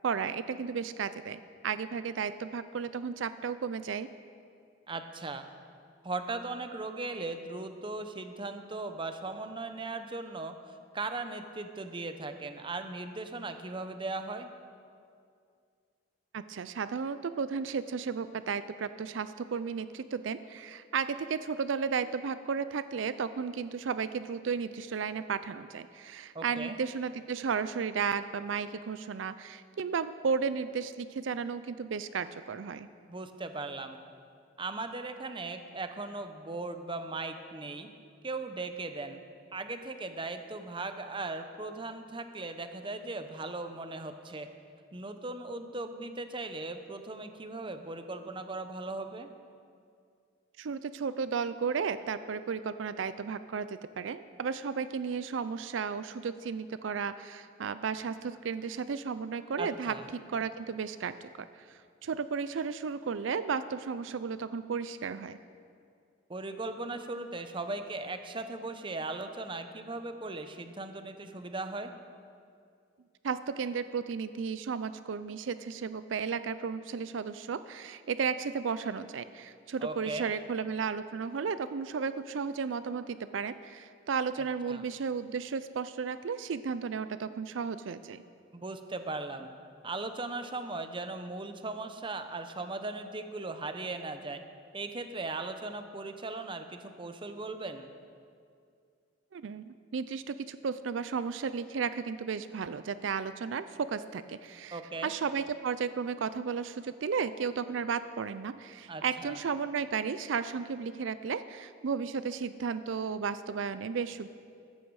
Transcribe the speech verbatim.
করা এটা কিন্তু বেশ কাজে দেয়। আগেভাগে দায়িত্ব ভাগ করলে তখন চাপটাও কমে যায়। আচ্ছা, হঠাৎ অনেক রোগে এলে দ্রুত সিদ্ধান্ত বা সমন্বয় নেয়ার জন্য কারা নেতৃত্ব দিয়ে থাকেন আর নির্দেশনা কিভাবে দেয়া হয়? আচ্ছা, সাধারণত প্রধান স্বেচ্ছাসেবক বা দায়িত্বপ্রাপ্ত স্বাস্থ্যকর্মী নেতৃত্ব দেন। আগে থেকে ছোট দলে দায়িত্ব ভাগ করে থাকলে তখন কিন্তু সবাইকে দ্রুতই নির্দিষ্ট লাইনে পাঠানো যায়। আর ওকে। নির্দেশনা দিতে সরাসরি ডাক বা মাইকে ঘোষণা কিংবা বোর্ডে নির্দেশ লিখে জানানোও কিন্তু বেশ কার্যকর হয়। বুঝতে পারলাম। আমাদের এখানে এখনো বোর্ড বা মাইক নেই, কেউ ডেকে দেন। আগে থেকে দায়িত্ব ভাগ আর প্রধান থাকলে দেখা যায় যে ভালো মনে হচ্ছে। নতুন উদ্যোগ নিতে চাইলে প্রথমে কিভাবে পরিকল্পনা করা ভালো হবে? শুরুতে ছোট দল গড়ে তারপরে পরিকল্পনার দায়িত্ব ভাগ করা যেতে পারে। আবার সবাইকে নিয়ে সমস্যা ও সুযোগ চিহ্নিত করা আ বা স্বাস্থ্য কেন্দ্রের সাথে সমন্বয় করে আচ্ছা। ধাপ ঠিক করা কিন্তু বেশ কার্যকর। ছোট পরিসরে শুরু করলে বাস্তব সমস্যাগুলো তখন পরিষ্কার হয়। পরিকল্পনা শুরুতে সবাইকে একসাথে বসে আলোচনা কিভাবে করলে সিদ্ধান্ত নিতে সুবিধা হয়? স্বাস্থ্য কেন্দ্রের প্রতিনিধি, সমাজকর্মী, স্বেচ্ছাসেবক বা এলাকার প্রভাবশালী সদস্য এদের একসাথে বসানো যায়। ছোট ওকে। পরিসরে খোলামেলা আলোচনা হলে তখন সবাই খুব সহজে মতামত দিতে পারেন। তো আলোচনার আচ্ছা, মূল বিষয় ও উদ্দেশ্য স্পষ্ট রাখলে সিদ্ধান্ত নেওয়াটা তখন সহজ হয়ে যায়। বুঝতে পারলাম। আলোচনার সময় যেন মূল সমস্যা আর সমাধানের দিকগুলো হারিয়ে না যায়, এই ক্ষেত্রে আলোচনা পরিচালনার কিছু কৌশল বলবেন? হুম, নির্দিষ্ট কিছু প্রশ্ন বা সমস্যা লিখে রাখা কিন্তু বেশ ভালো, যাতে আলোচনার ফোকাস থাকে। ওকে। আর সবাইকে পর্যায়ক্রমে কথা বলার সুযোগ দিলে কেউ তখন আর বাদ পড়েন না। আচ্ছা। একজন সমন্বয়কারী সারসংক্ষেপ লিখে রাখলে ভবিষ্যতে সিদ্ধান্ত ও বাস্তবায়নে বেশ সুবিধা।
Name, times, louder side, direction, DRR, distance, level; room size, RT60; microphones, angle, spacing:
voice 1, 0.0-4.1 16.3-32.9 50.6-59.9 60.3-65.4 73.2-88.2 99.3-114.3, right 6 dB, 80° right, 13 dB, 0.4 m, -34 dB
voice 2, 4.9-5.4 6.0-10.6 10.9-14.5 26.3-26.8 33.0-34.0 34.6-37.9 38.2-39.2 39.5-44.5 44.9-49.3 59.6-60.1 66.3-71.9 79.8-80.3 84.4-84.8 88.5-89.5 89.8-94.4 94.7-97.9 104.7-105.1 108.9-109.4, right 3 dB, 25° right, 8 dB, 0.8 m, -38 dB
15.0 x 13.5 x 4.8 m, 2.3 s
head